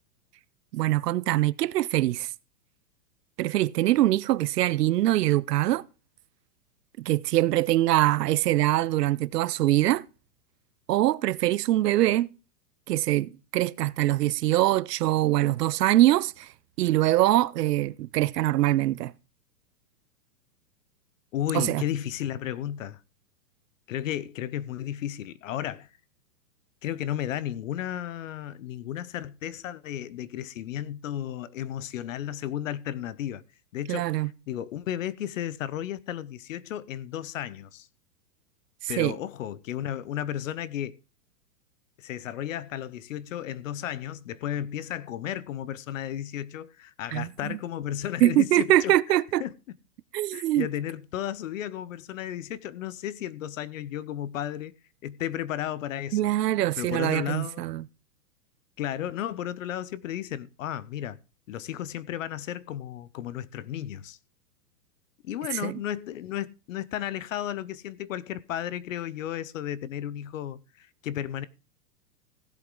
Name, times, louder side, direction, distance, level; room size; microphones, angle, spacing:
voice 1, 0.7-2.3 3.4-5.8 7.0-10.0 10.9-12.3 12.9-16.5 16.8-19.1 21.5-21.8 33.9-34.3 38.8-39.1 47.1-47.6 48.2-49.4 50.1-50.7 56.1-57.8 65.5-65.8, right 15 dB, 75° right, 0.7 m, -23 dB
voice 2, 21.3-23.0 23.9-25.9 26.8-33.4 33.7-37.9 38.9-41.0 42.0-49.5 50.3-54.7 55.0-56.3 56.8-57.7 58.8-61.2 61.5-64.2 65.2-71.5, left 11 dB, 55° left, 0.7 m, -34 dB
15.5 x 8.2 x 3.8 m
hypercardioid pair, 165°, 48 cm